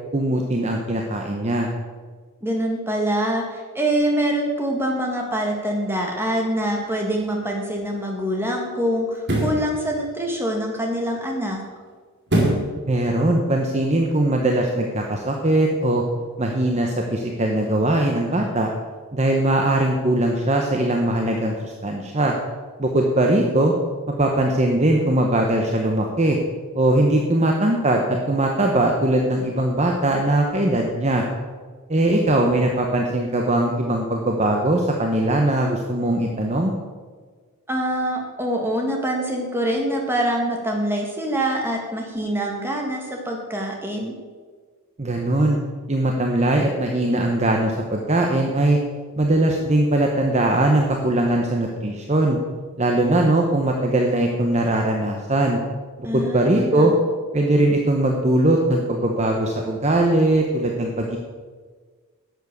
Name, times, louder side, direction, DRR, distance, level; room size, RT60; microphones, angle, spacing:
voice 1, 0.1-1.7 12.9-16.0 16.4-18.7 19.1-22.3 22.8-23.7 24.2-26.4 26.7-31.2 31.9-36.7 45.0-45.6 45.9-48.8 49.2-52.4 52.8-55.6 56.1-56.9 57.3-61.2, right 1 dB, 30° right, 1 dB, 0.9 m, -20 dB
voice 2, 2.4-11.6 36.2-36.3 37.7-44.1 56.0-56.9, right 1 dB, 10° right, 1 dB, 1.8 m, -25 dB
Book cover hit, 7.4-7.5 9.2-9.6 12.3-12.7 13.2-13.3, right 1 dB, 50° right, 2.6 m, -21 dB
10.5 x 7.4 x 6.8 m, 1.5 s
head